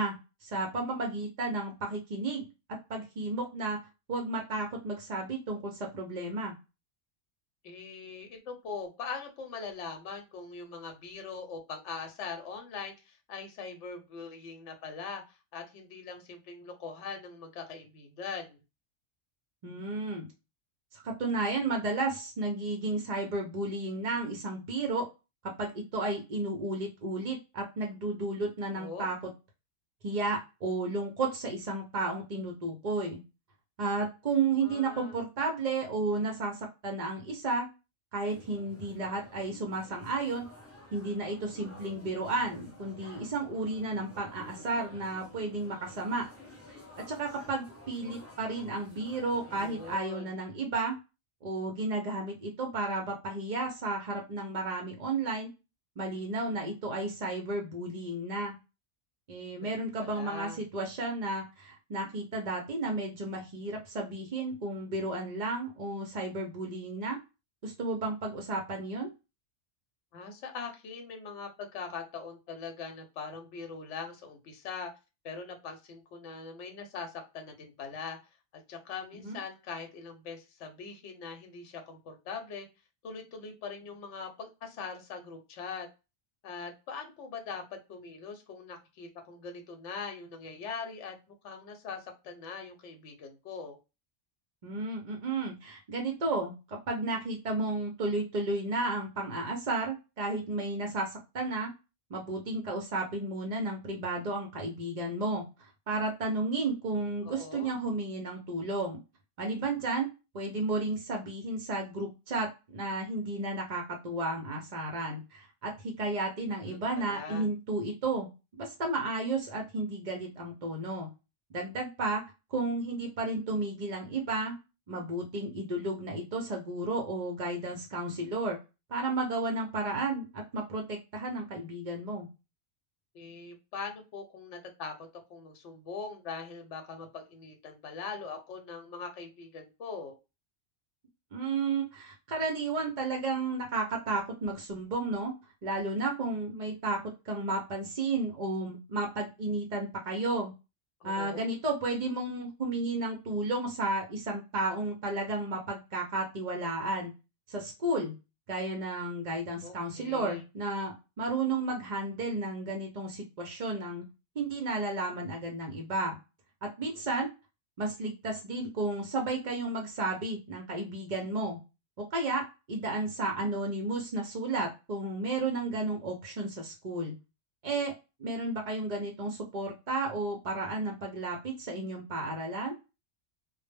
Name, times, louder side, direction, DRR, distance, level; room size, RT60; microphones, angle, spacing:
voice 1, 0.0-2.5 2.9-3.8 4.1-6.5 19.6-20.3 20.9-25.1 25.4-29.2 30.0-33.2 33.8-37.7 38.1-40.5 40.9-46.3 47.1-51.0 51.4-55.5 56.0-58.6 59.3-67.2 67.6-69.1 79.2-79.4 94.6-101.7 102.1-105.5 105.9-109.0 109.4-110.1 110.3-118.3 118.6-121.1 121.5-122.2 122.5-124.5 124.9-128.6 128.9-132.3 141.3-145.3 145.6-150.5 151.0-157.1 157.5-158.1 158.5-164.1 164.4-166.2 166.8-167.3 167.8-171.6 172.1-177.1 177.6-177.9 178.2-182.7, right 2 dB, 55° right, 1 dB, 0.5 m, -33 dB
voice 2, 7.6-15.2 15.5-18.6 28.8-29.1 34.6-35.2 49.5-50.3 59.5-60.6 70.1-74.9 75.2-78.2 78.5-82.7 83.0-85.9 86.4-91.2 91.4-93.8 107.2-107.8 116.6-117.5 133.1-140.2 151.0-151.5 159.6-160.4, left 5 dB, 85° left, 5 dB, 0.9 m, -42 dB
sound 1, 38.3-50.0, left 2 dB, 15° left, 0.9 m, -51 dB
2.1 x 2.0 x 3.2 m, 0.28 s
omnidirectional pair, 1.2 m